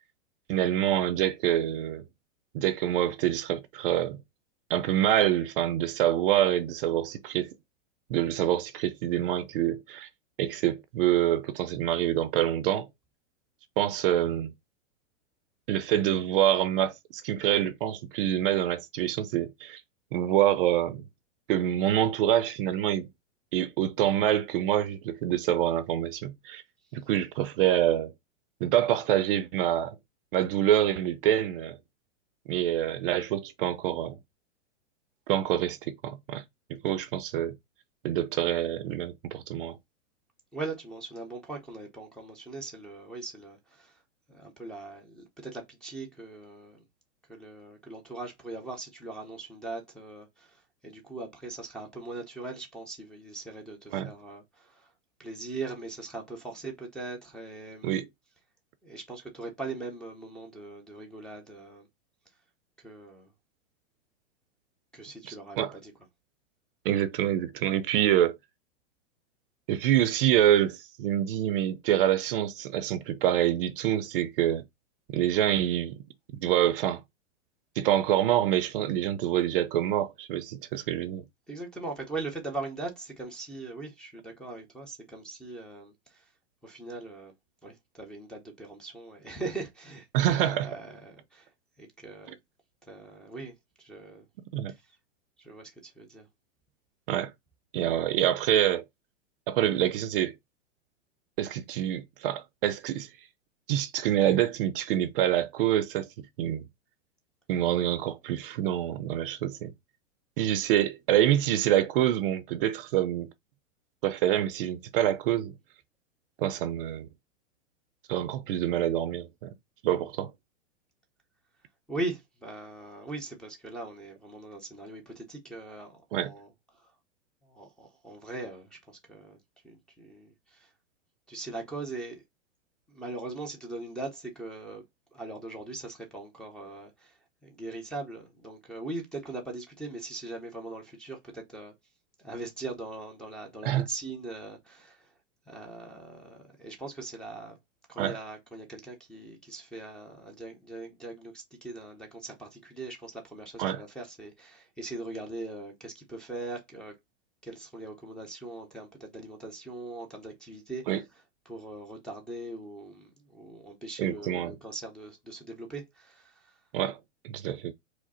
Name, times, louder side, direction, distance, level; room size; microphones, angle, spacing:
voice 1, 0.5-2.0 2.5-4.2 4.7-7.5 8.1-10.1 10.4-12.9 13.8-14.5 15.7-19.8 20.1-21.0 21.5-23.1 23.5-26.6 26.9-28.1 28.6-30.0 30.3-31.8 32.5-34.2 35.3-36.4 36.7-37.5 38.0-39.8 53.9-54.1 57.8-58.0 65.3-65.7 66.8-68.4 69.7-74.6 75.1-76.0 76.4-77.0 77.8-81.2 90.1-90.7 94.5-94.7 97.1-97.3 97.7-98.8 99.5-100.3 101.4-103.1 103.7-106.1 106.4-106.6 107.5-109.7 110.4-113.3 114.0-115.5 116.4-117.1 118.1-119.5 119.8-120.3 126.1-126.3 143.7-143.9 148.0-148.2 153.6-153.8 160.9-161.0 164.0-164.5 166.7-167.0 167.2-167.7, right 12 dB, 45° right, 0.6 m, -26 dB
voice 2, 40.5-44.0 44.3-46.8 47.3-54.9 55.2-58.0 58.8-61.9 62.8-63.3 64.9-65.9 81.5-86.3 86.6-87.3 87.6-91.5 91.8-92.4 92.9-94.3 94.7-94.8 95.4-96.3 121.9-126.9 127.4-129.4 129.6-130.7 131.3-132.2 132.9-134.8 135.1-137.2 137.4-141.7 142.2-145.1 145.5-147.6 147.9-156.9 157.4-160.8 161.5-166.6, right 2 dB, ahead, 0.5 m, -40 dB
4.9 x 2.0 x 4.0 m
hypercardioid pair, 140°, 38 cm